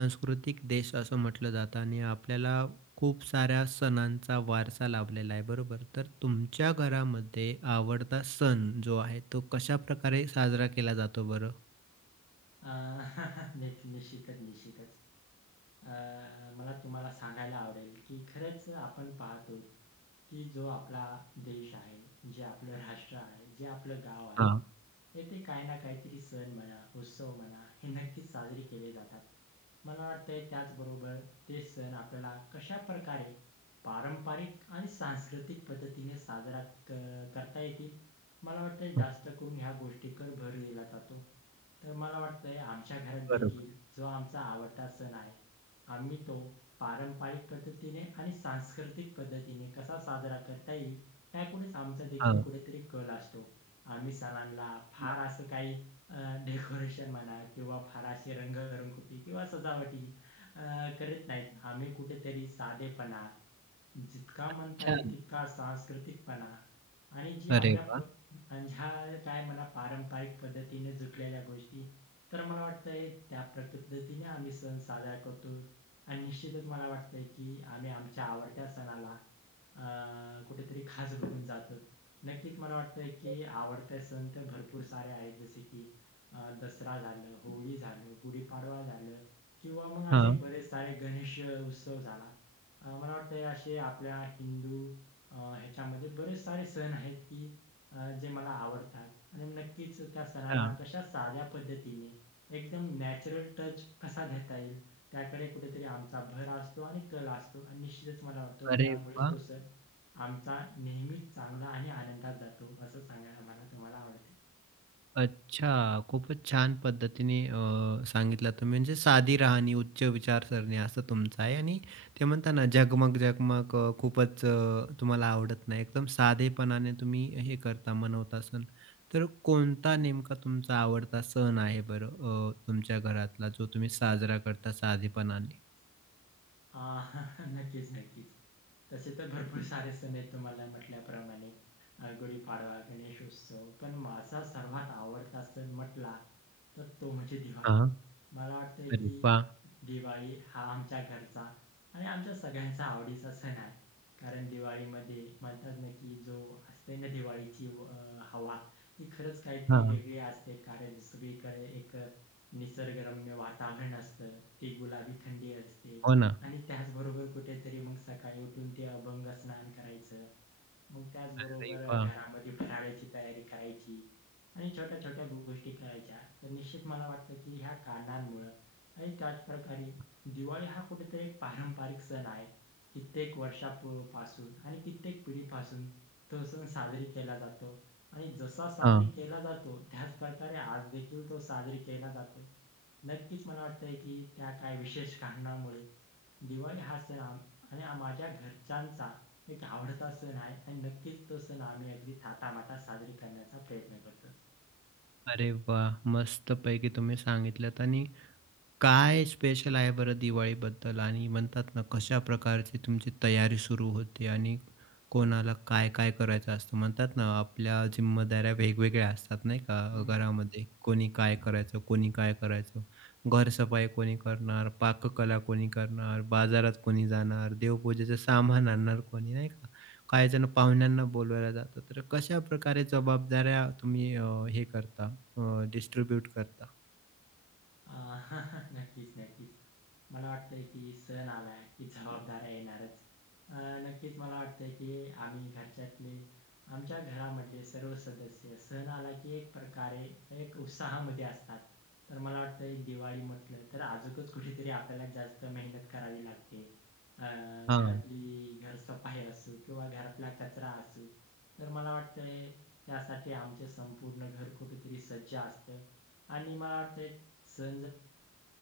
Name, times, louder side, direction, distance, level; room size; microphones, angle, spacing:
voice 1, 0.0-11.5 24.4-24.6 39.0-39.1 43.3-43.5 52.2-52.4 55.0-55.1 64.9-65.1 67.5-68.0 83.3-83.4 90.1-90.4 100.5-100.7 108.7-109.3 115.2-135.5 147.6-147.9 148.9-149.5 159.7-160.0 166.0-166.4 171.6-172.1 188.8-189.1 205.3-208.1 208.8-214.6 215.1-236.4 257.7-258.0, right 5 dB, 60° right, 0.5 m, -30 dB
voice 2, 12.6-14.9 15.8-19.6 20.3-24.5 25.1-29.2 29.8-33.3 33.8-37.9 38.4-41.2 41.8-45.4 45.9-46.5 46.8-51.0 51.3-53.5 53.8-55.8 56.1-63.3 63.9-66.6 67.1-71.9 72.3-75.6 76.1-79.2 79.7-81.8 82.2-85.9 86.3-89.2 89.6-92.3 92.8-94.9 95.3-97.5 97.9-102.1 102.5-103.7 104.0-104.8 105.1-109.7 110.1-114.3 136.7-138.2 138.9-141.5 142.0-146.2 146.7-147.8 148.3-149.3 149.8-151.5 151.9-153.8 154.2-162.1 162.5-166.0 166.4-170.3 170.9-174.0 174.5-178.5 179.0-180.0 180.2-182.5 182.9-185.9 186.3-187.8 188.1-192.5 193.0-195.9 196.4-199.1 199.5-204.3 219.9-220.4 237.9-239.5 240.1-242.9 243.5-246.2 246.7-251.6 252.1-256.7 257.2-261.1 261.6-262.6 262.9-265.8 266.3-267.1 267.4-267.9, left 2 dB, 75° left, 2.6 m, -42 dB
13.5 x 10.5 x 5.1 m
head